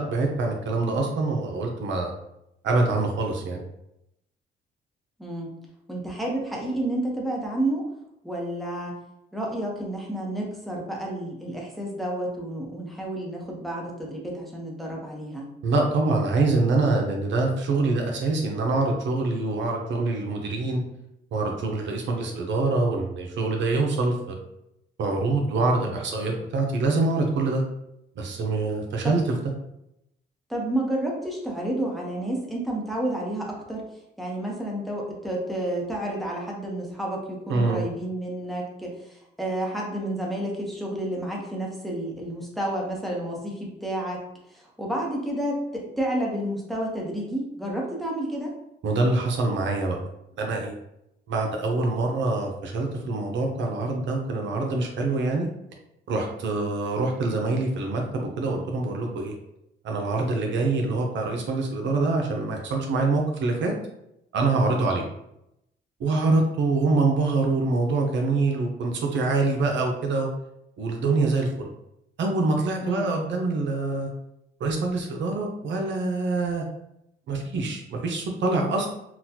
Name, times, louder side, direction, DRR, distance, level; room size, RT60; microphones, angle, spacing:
voice 1, 0.0-2.1 2.6-3.6 15.6-20.8 21.3-24.4 25.0-27.6 28.2-29.3 37.5-37.8 48.8-50.0 50.4-50.7 51.3-55.5 56.1-59.3 59.8-63.7 64.3-65.0 66.0-70.3 70.8-71.7 72.2-74.1 74.6-76.7 77.3-78.9, right 3 dB, 70° right, 1 dB, 0.7 m, -25 dB
voice 2, 5.2-5.5 5.9-7.8 8.2-8.9 9.3-15.5 29.0-29.1 30.5-33.8 34.2-44.2 44.5-48.5 72.8-73.1, right 1 dB, ahead, -2 dB, 0.9 m, -30 dB
3.9 x 2.3 x 2.8 m, 0.82 s
cardioid pair, 90°, 20 cm